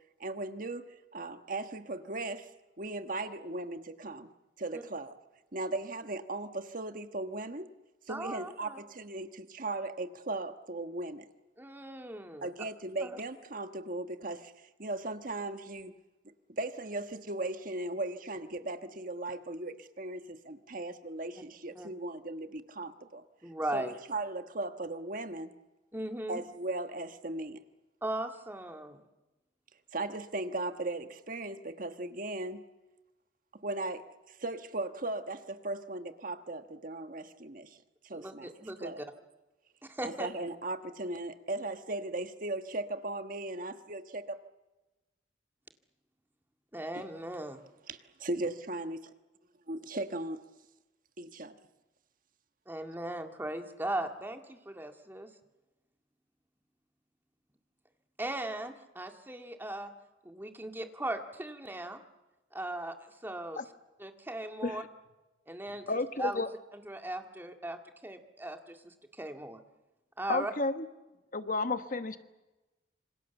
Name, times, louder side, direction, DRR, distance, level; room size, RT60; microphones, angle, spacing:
voice 1, 0.2-0.9 1.1-2.5 2.8-4.3 4.6-5.1 5.5-7.7 8.1-11.3 12.4-15.9 16.5-23.2 23.7-25.5 26.3-27.6 29.9-32.6 33.6-37.8 38.0-39.1 40.0-44.4 46.9-47.1 47.9-49.1 49.7-50.5 51.2-51.6, right 2 dB, 50° right, 8 dB, 1.4 m, -37 dB
voice 2, 8.1-8.8 11.6-12.5 13.0-13.1 21.8-21.9 23.4-23.9 25.9-26.4 28.0-29.0 38.1-39.0 40.0-40.3 46.7-47.6 52.7-55.3 58.2-59.9 60.3-62.0 62.5-62.9 63.2-63.6 64.0-64.8 65.5-65.9 66.2-66.4 66.9-67.8 68.0-68.8 69.2-69.6 70.2-70.5, right 1 dB, 10° right, 5 dB, 1.9 m, -38 dB
voice 3, 65.9-66.5 70.3-70.9 71.3-72.2, left 3 dB, 45° left, 9 dB, 1.2 m, -32 dB
27.0 x 25.5 x 7.1 m, 1.1 s
head